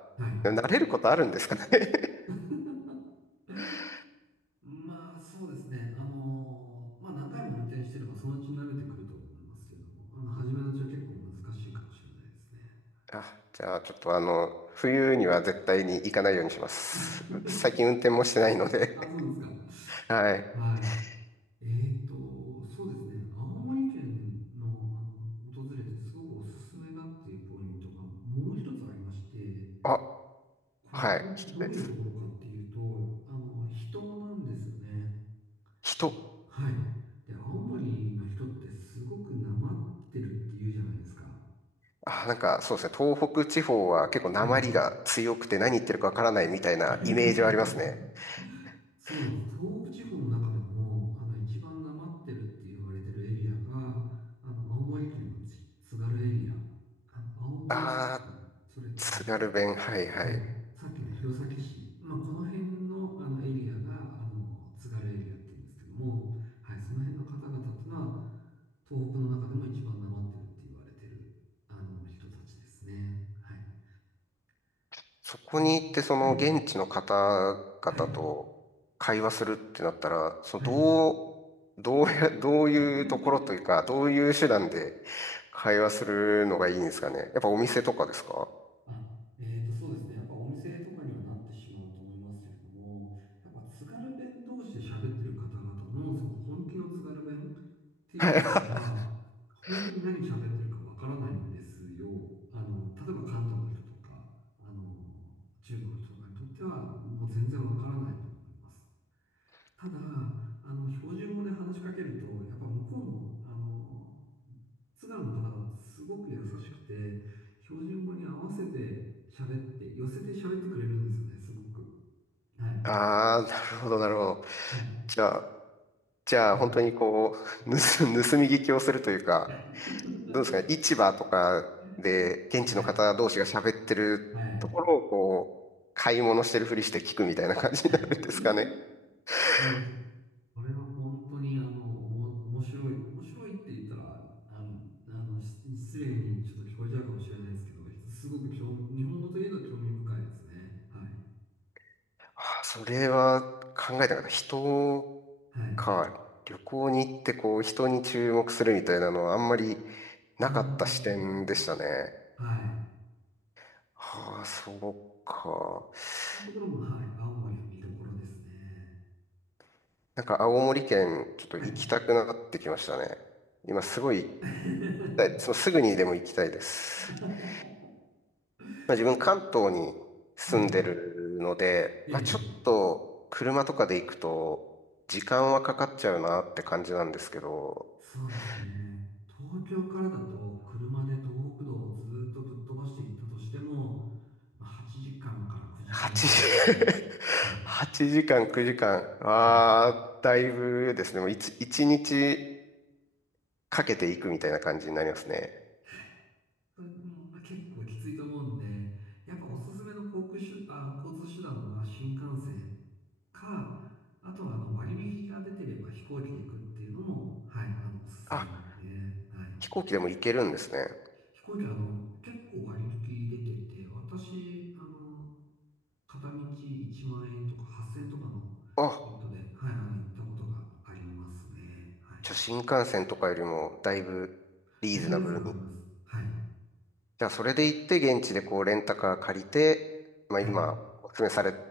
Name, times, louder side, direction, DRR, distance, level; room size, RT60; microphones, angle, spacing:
voice 1, 0.4-1.9 3.6-3.9 13.1-13.3 13.6-14.5 14.7-17.0 17.8-18.9 19.9-20.4 20.8-21.0 29.8-30.0 30.9-31.2 35.8-36.1 42.1-47.9 48.2-48.4 49.1-49.2 57.7-58.2 59.0-60.4 74.9-77.6 77.8-78.4 79.0-81.1 81.8-88.4 98.2-98.6 99.7-99.9 122.8-124.8 125.2-125.4 126.3-129.5 129.8-129.9 130.3-131.6 132.0-134.2 134.7-135.4 136.0-137.9 138.3-138.6 139.3-139.8 152.4-153.4 153.8-155.0 155.8-156.1 156.5-162.1 164.0-164.9 165.3-166.5 170.3-171.2 171.5-171.6 171.9-172.3 172.6-173.1 173.6-174.2 175.2-177.1 178.9-179.9 180.4-182.4 182.7-183.0 183.3-184.6 185.1-187.7 188.3-188.6 195.9-199.9 200.2-202.4 203.7-205.5 218.3-218.4 219.7-220.9 228.8-229.0 232.2-234.3 234.8-235.4 237.2-239.8 240.3-240.7 241.1-241.5, left 1 dB, 15° left, 12 dB, 1.3 m, -27 dB
voice 2, 2.3-3.0 3.5-3.8 4.6-12.7 16.9-17.7 19.0-20.0 20.5-20.9 21.6-29.7 30.8-35.1 36.5-36.8 37.3-39.8 40.1-41.4 44.4-44.6 46.9-48.0 48.4-48.7 49.0-55.6 55.8-56.6 57.1-58.4 58.7-59.4 60.2-60.4 60.8-68.2 68.9-71.3 71.7-74.0 75.5-75.7 76.2-76.4 77.9-78.1 80.6-80.8 82.8-83.3 88.9-89.0 89.4-97.5 98.1-99.0 99.6-104.2 104.6-105.3 105.6-108.7 109.5-114.2 115.0-121.9 122.5-122.8 124.7-124.9 126.5-126.7 129.5-129.6 129.9-130.5 131.8-132.3 132.7-132.9 134.3-134.6 137.9-138.0 138.3-138.5 139.6-139.8 140.6-151.2 155.5-155.8 160.4-161.7 162.4-162.8 166.3-168.9 171.6-171.8 174.4-175.3 177.0-177.9 178.6-178.9 180.4-180.7 182.1-182.4 188.0-189.0 189.3-194.0 194.6-196.4 197.4-197.6 199.5-199.6 205.8-206.1 206.8-212.7 213.3-213.9 214.2-219.6 221.4-225.3 226.1-228.5 229.0-232.2 234.7-235.8 236.1-236.3 240.4-240.6, equal, 75° right, -2 dB, 5.7 m, -37 dB
24.0 x 15.5 x 8.8 m, 1.1 s
head